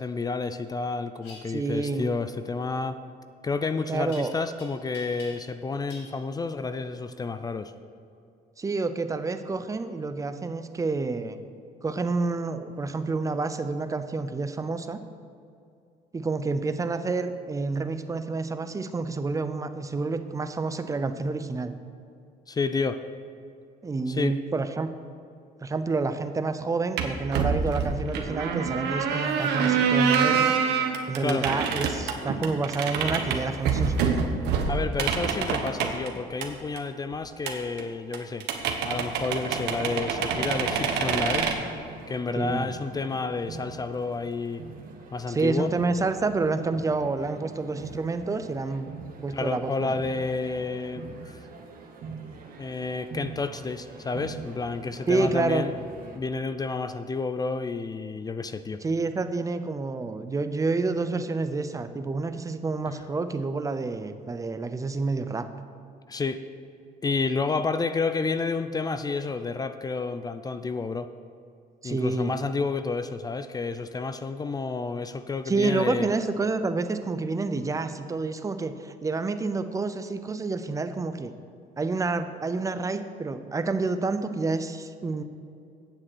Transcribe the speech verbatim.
en virales y tal, como que sí. dices, tío, este tema... Creo que hay muchos claro. artistas como que se ponen famosos gracias a esos temas raros. Sí, o que tal vez cogen y lo que hacen es que cogen, un, por ejemplo, una base de una canción que ya es famosa y como que empiezan a hacer el remix por encima de esa base y es como que se vuelve, más, se vuelve más famosa que la canción original. Sí, tío. Y, sí. Por ejemplo, por ejemplo, la gente más joven, como que no habrá oído la canción original, pensará que es como una canción así como... En realidad claro. es, está como basada en una que ya era famosa en su tiempo. A ver, pero eso siempre pasa, tío, porque hay un puñado de temas que, yo qué sé, a lo mejor, yo qué sé, la de Shakira de Hips Don't Lie, que en verdad sí. es un tema de salsa, bro, ahí más antiguo. Sí, es un tema de salsa, pero le han cambiado, le han puesto dos instrumentos y le han puesto claro, la voz. O la de eh, Can't Touch This, ¿sabes? En plan, que ese sí, tema claro. también... Viene de un tema más antiguo, bro, y yo qué sé, tío. Sí, esta tiene como... Yo, yo he oído dos versiones de esa, tipo una que es así como más rock y luego la de la, de, la que es así medio rap. Sí, y luego aparte creo que viene de un tema así, eso, de rap, creo, en plan todo antiguo, bro. Sí. Incluso más antiguo que todo eso, ¿sabes? Que esos temas son como... Eso creo que Sí, y luego de... al final esas cosas tal vez es como que vienen de jazz y todo, y es como que le van metiendo cosas y cosas y al final como que hay una, hay una raíz, pero ha cambiado tanto que ya es...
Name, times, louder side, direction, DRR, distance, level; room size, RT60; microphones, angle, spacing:
voice 1, 0.0-3.0 3.4-7.7 22.5-23.0 24.1-24.3 31.2-31.5 34.7-38.4 38.8-41.5 42.1-44.6 45.1-45.7 49.3-51.4 52.6-55.7 56.1-58.8 66.1-66.4 67.0-71.1 71.8-76.1, left 4 dB, 20° left, 11 dB, 0.4 m, -30 dB
sound 1, 1.2-1.4 4.1-4.6 4.9-5.6 5.9-6.1, left 3 dB, 90° left, 2.0 m, -47 dB
voice 2, 1.5-2.1 3.9-4.3 8.6-11.4 11.8-15.0 16.1-21.7 23.8-24.9 25.6-30.5 31.1-34.2 42.4-42.7 45.3-48.9 49.2-49.9 55.1-55.7 58.8-65.5 71.8-72.3 75.5-81.3 81.8-85.2, right 3 dB, 20° right, 9 dB, 0.6 m, -28 dB
sound 2, 27.0-36.1 36.4-36.5 36.8-36.9 37.1-37.2 37.5-37.6 37.8-37.9 38.1-38.2 38.4-41.5, right 6 dB, 85° right, 1.1 m, -26 dB
sound 3, 39.4-56.2, right 4 dB, 60° right, 1.4 m, -43 dB
8.9 x 7.4 x 6.2 m, 2.5 s
cardioid pair, 110°, 17 cm